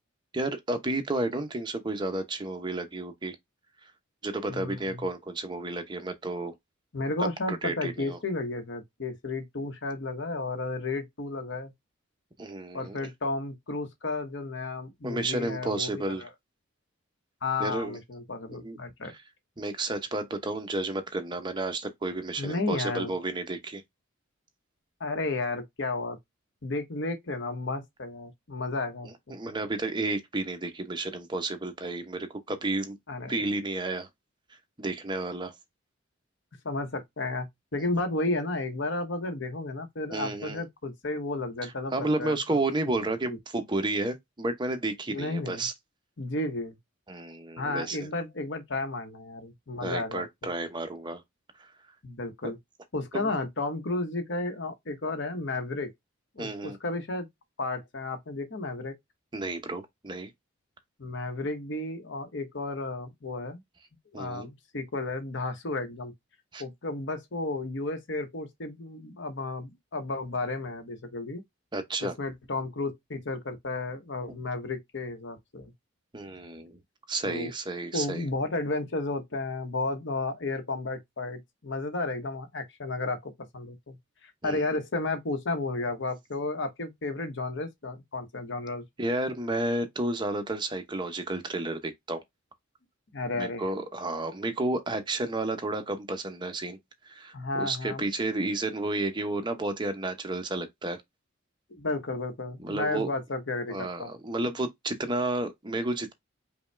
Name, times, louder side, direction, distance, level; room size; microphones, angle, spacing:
voice 1, 0.3-3.4 4.2-6.5 7.5-8.2 12.4-13.1 15.0-16.2 17.6-18.0 18.6-18.8 19.6-23.8 29.0-33.0 33.3-34.1 34.8-35.5 40.1-40.6 41.6-45.7 47.1-48.1 49.8-51.2 51.6-51.7 52.4-52.5 53.1-53.3 56.4-56.8 59.3-60.3 64.1-64.5 66.5-66.6 71.7-72.1 76.1-76.8 77.1-78.2 84.4-84.6 89.0-92.2 93.4-96.8 97.1-101.0 102.6-103.1 103.7-106.1, right 2 dB, 20° right, 0.8 m, -31 dB
voice 2, 4.5-5.1 6.9-11.7 12.7-16.3 17.4-19.1 22.3-23.1 25.0-26.2 26.6-29.4 33.1-33.3 36.6-37.5 37.7-42.6 45.1-45.7 46.2-46.8 47.6-50.2 52.0-52.6 52.9-55.9 56.4-57.3 57.6-58.9 61.0-63.6 64.1-66.1 66.6-71.4 72.0-75.7 77.2-77.5 77.9-84.0 84.2-88.8 93.1-93.6 97.3-98.0 101.8-104.1, left 2 dB, 60° left, 1.1 m, -33 dB
5.2 x 2.3 x 3.3 m
head